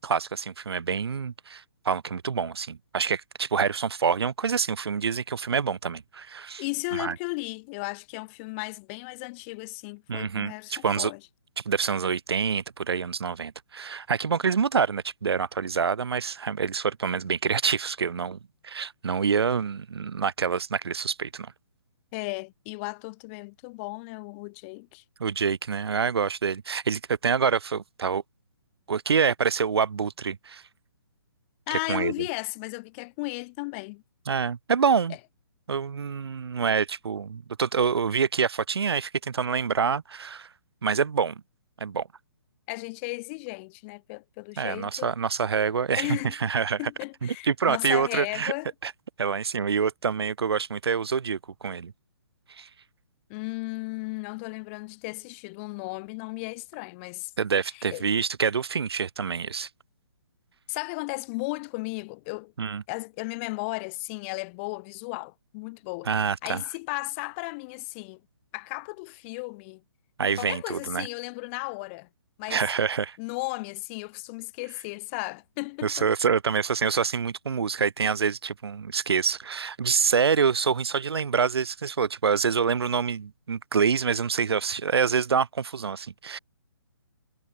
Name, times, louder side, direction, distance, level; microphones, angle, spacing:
voice 1, 0.0-6.6 6.9-7.1 10.1-11.1 11.6-18.4 18.6-21.5 25.2-28.2 28.9-30.6 31.9-32.1 34.3-35.2 35.7-40.5 40.8-41.4 41.8-42.1 44.6-46.8 47.2-48.5 48.8-48.9 49.2-51.9 52.6-52.7 57.4-59.7 62.6-62.8 66.1-66.6 70.2-71.1 72.5-73.2 75.8-86.4, right 6 dB, 75° right, 1.1 m, -26 dB
voice 2, 6.6-11.2 22.1-25.0 31.7-34.0 42.7-45.1 46.0-46.4 46.8-48.7 53.3-57.3 57.9-58.0 60.7-62.5 62.9-68.2 68.5-69.8 70.4-72.1 72.4-72.7 73.2-76.1, left 28 dB, 30° left, 2.5 m, -35 dB
hypercardioid pair, 140°, 13 cm